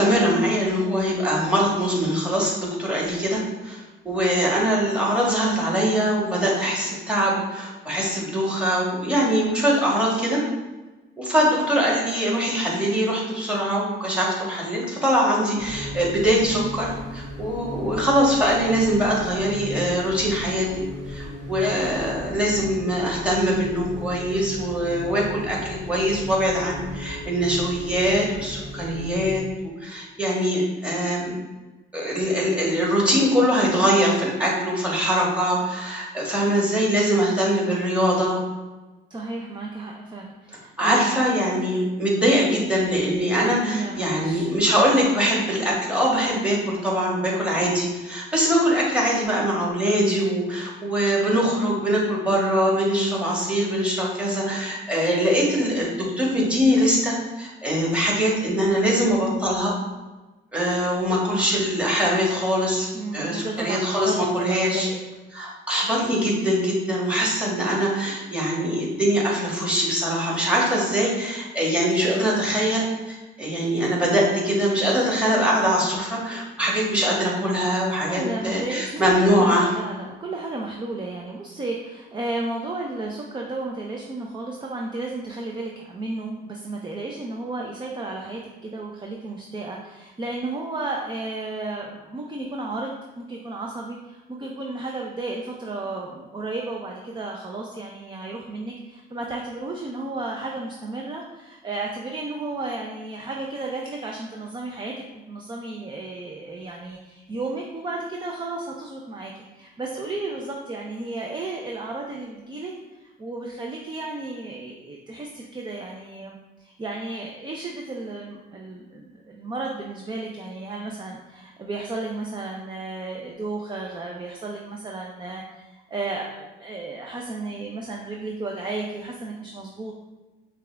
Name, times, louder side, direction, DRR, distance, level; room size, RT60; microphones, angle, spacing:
voice 1, 0.0-10.4 11.2-20.7 21.1-29.4 29.8-31.3 31.9-38.4 40.8-59.7 60.5-64.9 65.3-79.7, equal, 5° right, -4 dB, 1.5 m, -22 dB
sound 1, 15.5-29.4, left 1 dB, 65° right, 0.9 m, -36 dB
voice 2, 39.1-41.3 42.0-42.4 43.6-44.5 62.9-65.0 78.1-79.0 79.4-104.9 105.3-112.7 113.2-129.9, right 2 dB, 25° right, 0 dB, 0.5 m, -33 dB
5.9 x 2.3 x 3.4 m, 1.1 s
cardioid pair, 90°, 20 cm